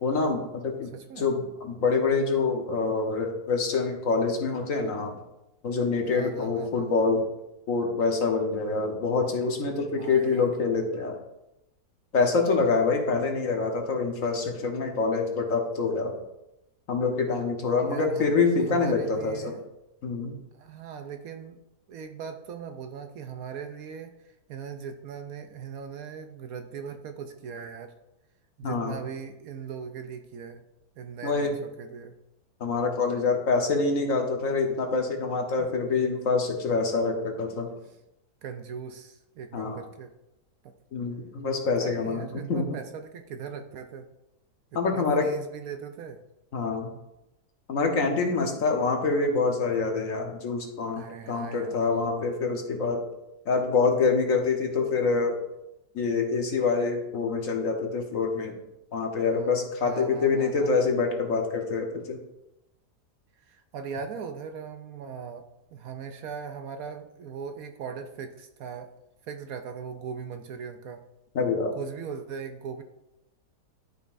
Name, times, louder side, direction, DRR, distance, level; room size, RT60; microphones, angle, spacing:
voice 1, 0.0-5.2 5.6-7.3 7.7-11.2 12.1-16.2 16.9-19.4 20.0-20.3 28.6-29.0 31.2-31.5 32.6-37.7 39.5-39.8 40.9-42.7 44.7-45.3 46.5-46.9 47.7-53.0 53.5-55.4 55.9-58.6 58.9-62.2 71.3-71.7, left 4 dB, 60° left, 3 dB, 1.3 m, -26 dB
voice 2, 0.9-1.3 6.1-7.0 9.9-10.5 17.8-18.3 18.6-19.6 20.5-21.6 21.9-27.9 28.6-30.6 31.0-32.2 35.6-35.7 38.4-40.1 40.6-40.7 41.8-44.1 44.7-46.2 48.3-48.4 50.9-51.8 59.2-60.9 63.5-68.9 69.3-71.0 71.8-72.8, right 6 dB, 70° right, 7 dB, 0.9 m, -39 dB
12.0 x 5.3 x 2.5 m, 0.91 s
omnidirectional pair, 1.7 m